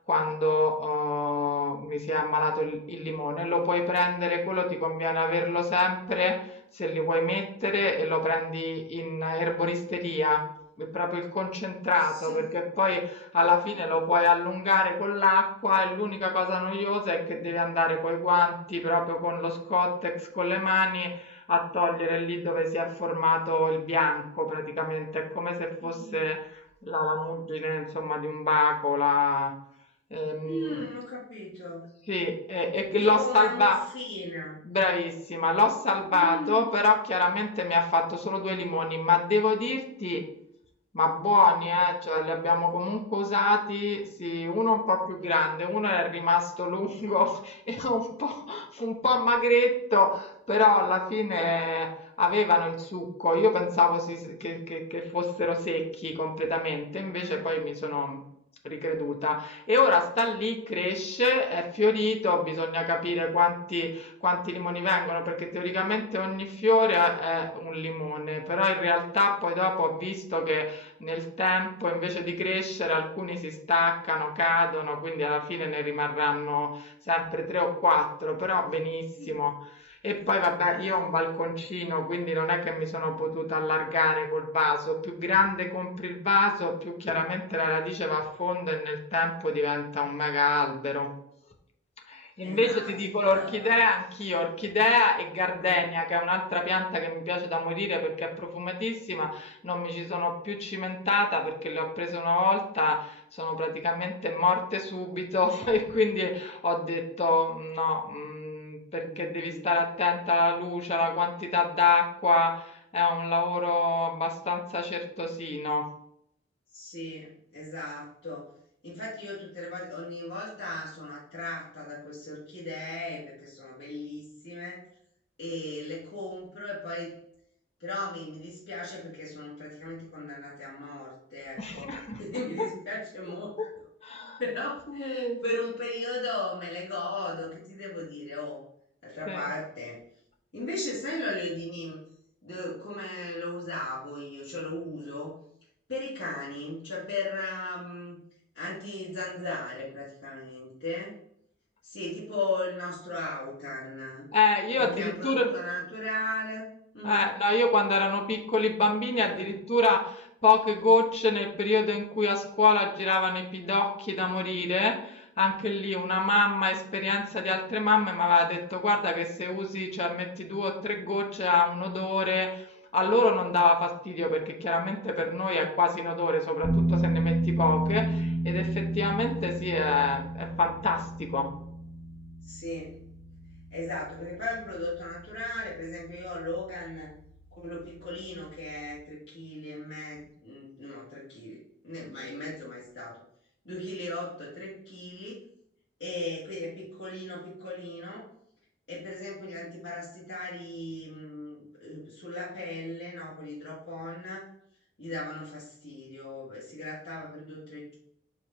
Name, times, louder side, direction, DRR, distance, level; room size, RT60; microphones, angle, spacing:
voice 1, 0.1-10.4 10.8-29.5 30.1-30.8 32.1-33.8 34.7-40.2 40.9-51.9 52.2-58.2 58.6-79.5 79.8-91.1 92.1-115.8 131.6-132.2 132.6-132.7 133.6-133.7 134.0-134.4 135.0-135.4 139.3-139.4 154.3-155.5 157.0-172.7 172.9-181.5, left 3 dB, 35° left, 3 dB, 0.9 m, -26 dB
voice 2, 12.0-12.4 25.8-26.4 30.4-31.8 33.0-34.6 36.1-36.7 41.4-41.8 47.0-47.2 51.3-51.4 57.2-57.4 60.5-60.8 79.2-79.4 80.7-81.0 92.4-92.9 93.3-93.7 95.6-96.0 109.0-109.6 116.7-118.5 118.8-124.8 125.4-127.1 127.8-133.6 134.4-138.6 139.0-140.0 140.5-142.0 142.4-145.4 145.9-148.2 148.5-151.1 151.8-154.3 154.8-156.7 156.9-157.2 159.1-159.5 182.4-182.9 183.7-187.1 187.6-191.6 191.8-193.2 193.6-195.4 196.0-198.3 198.9-204.5 205.0-207.9, left 2 dB, 85° left, -8 dB, 1.7 m, -37 dB
sound 1, 176.6-189.0, right 1 dB, 10° right, 1.1 m, -33 dB
4.8 x 3.6 x 5.4 m, 0.70 s
head